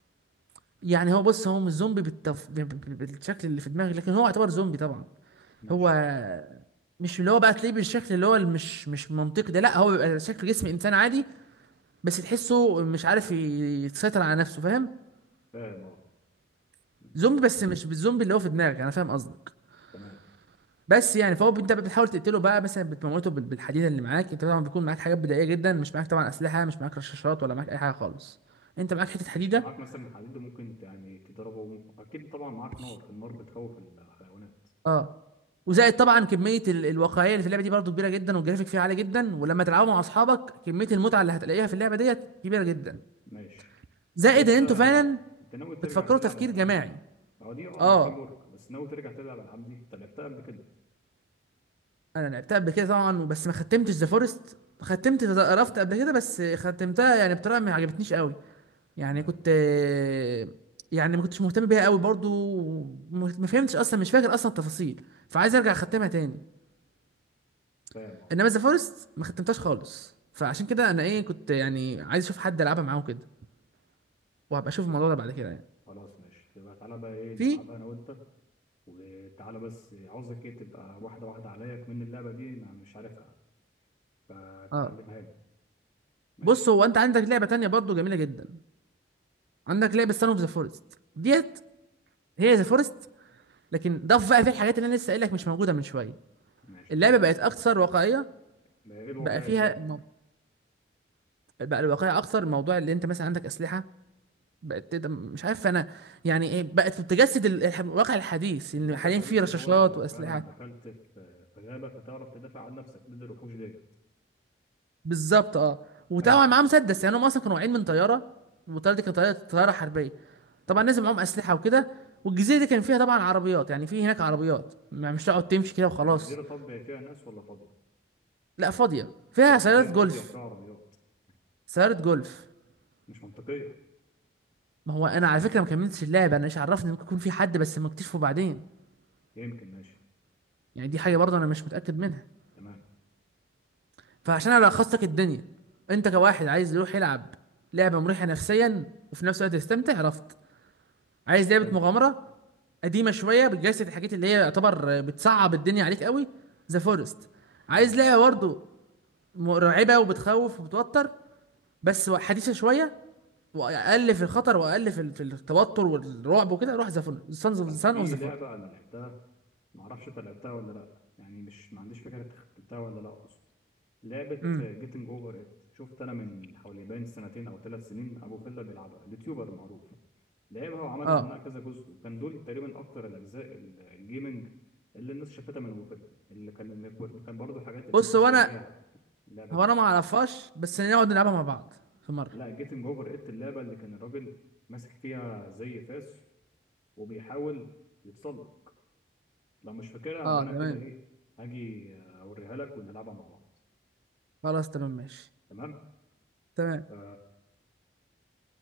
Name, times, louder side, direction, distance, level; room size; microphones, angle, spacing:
voice 1, 0.8-5.0 5.7-6.5 7.0-11.3 12.0-14.9 17.1-19.3 20.9-28.3 28.8-29.6 34.8-35.1 35.7-40.4 40.7-43.0 44.2-45.2 46.1-47.0 47.8-48.1 52.1-54.3 54.8-58.3 59.0-60.5 60.9-64.9 65.3-66.4 68.3-68.9 69.2-70.1 70.4-73.2 74.5-75.6 77.4-77.6 84.7-84.9 86.4-88.6 89.7-90.7 91.2-91.5 92.4-92.9 93.7-96.1 96.9-98.2 99.2-100.0 101.6-103.8 104.6-105.9 106.2-110.4 115.0-115.8 116.1-118.2 118.7-120.1 120.7-121.9 122.2-124.6 124.9-126.3 128.6-129.1 129.4-130.1 131.7-132.4 134.9-138.6 140.8-142.2 144.3-145.4 145.9-147.3 147.7-148.9 149.1-150.2 151.3-152.1 152.8-156.3 156.7-157.1 157.7-158.5 159.4-161.1 161.8-162.9 163.5-168.2 174.4-174.6 181.0-181.2 187.9-188.5 189.5-191.6 192.1-192.3 200.3-200.8 204.4-205.2 206.6-206.8, right 5 dB, 70° right, 0.4 m, -24 dB
voice 2, 5.6-5.9 15.5-16.0 17.0-17.1 19.9-20.2 29.3-34.5 43.3-43.7 44.3-45.1 45.5-46.8 47.4-50.6 59.0-59.3 67.9-68.3 75.9-78.2 78.9-83.3 84.3-85.3 86.4-86.6 96.6-97.3 98.8-99.8 108.7-113.8 116.2-116.4 120.7-120.9 126.0-127.7 129.5-130.8 133.1-133.7 135.3-135.6 139.3-139.9 141.0-141.6 142.5-142.8 151.6-151.8 157.7-158.0 167.7-169.1 169.7-170.9 171.2-173.2 174.0-175.4 175.7-179.9 180.5-184.5 184.9-188.7 189.3-189.7 192.3-194.3 194.7-196.1 197.0-197.7 198.0-198.5 199.6-200.9 201.4-203.4 205.5-205.8 206.9-207.2, left 1 dB, 25° left, 1.6 m, -42 dB
18.5 x 10.0 x 6.0 m
head